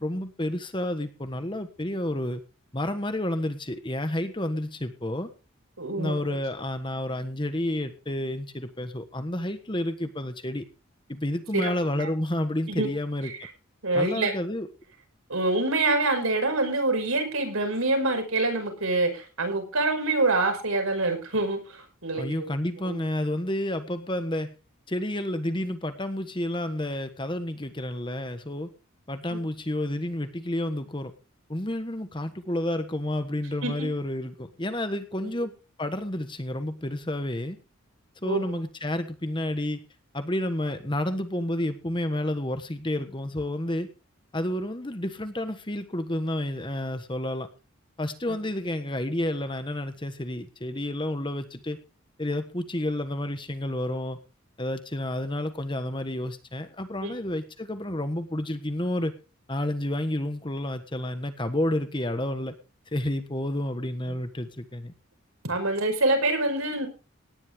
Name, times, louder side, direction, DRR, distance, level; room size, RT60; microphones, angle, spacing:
voice 1, 0.0-2.4 2.7-5.3 6.0-10.6 11.1-13.3 13.9-14.7 22.1-24.5 24.9-28.7 29.1-31.1 31.5-35.5 35.8-37.6 38.2-39.8 40.1-43.9 44.3-47.5 48.0-51.8 52.2-54.2 54.6-59.1 59.5-62.5 62.9-64.9, left 1 dB, 20° left, 9 dB, 1.3 m, -30 dB
voice 2, 5.8-6.1 11.5-12.1 12.8-12.9 13.2-13.4 13.8-14.3 15.3-22.5 22.8-22.9 29.3-29.4 33.6-33.9 38.2-38.6 48.3-48.4 57.0-57.2 65.4-66.9, right 2 dB, 75° right, 6 dB, 5.3 m, -26 dB
18.0 x 11.0 x 3.6 m, 0.33 s
head